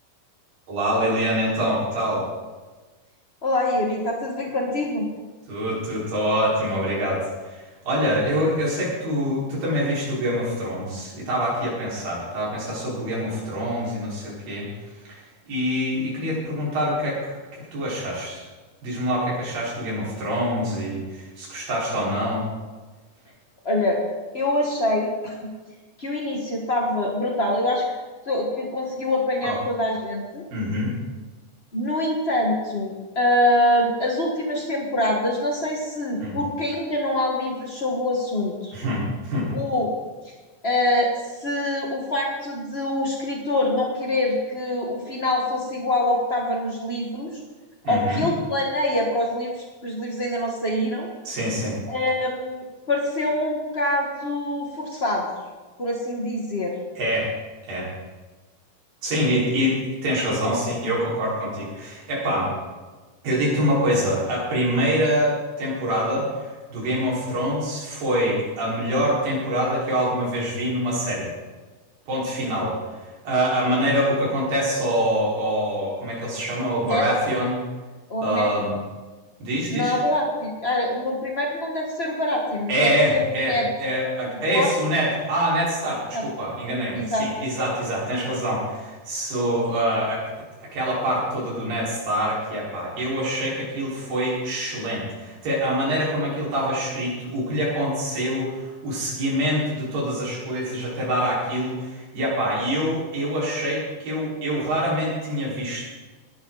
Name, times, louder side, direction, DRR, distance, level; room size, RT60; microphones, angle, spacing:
voice 1, 0.7-2.2 5.5-14.7 15.1-15.2 15.5-18.4 18.8-22.4 29.4-29.6 30.5-30.9 36.2-36.4 38.7-39.5 47.8-48.3 51.2-51.8 57.0-57.3 57.7-57.9 59.0-62.5 63.2-71.3 72.1-72.7 73.2-77.6 78.2-78.8 79.4-79.9 82.7-90.2 90.7-105.9, equal, 75° right, -6 dB, 6.4 m, -25 dB
voice 2, 3.4-5.1 23.6-24.0 24.3-25.5 26.0-28.0 28.3-30.4 31.7-38.7 39.5-39.9 40.2-40.3 40.6-47.3 47.9-51.1 51.9-55.3 55.8-56.8 76.8-77.0 78.1-78.5 79.7-83.2 83.5-83.7 84.3-84.7 86.1-86.2 86.9-87.2 89.3-89.4, left 1 dB, 80° left, 0 dB, 0.5 m, -25 dB
19.0 x 12.0 x 4.0 m, 1.3 s
omnidirectional pair, 4.0 m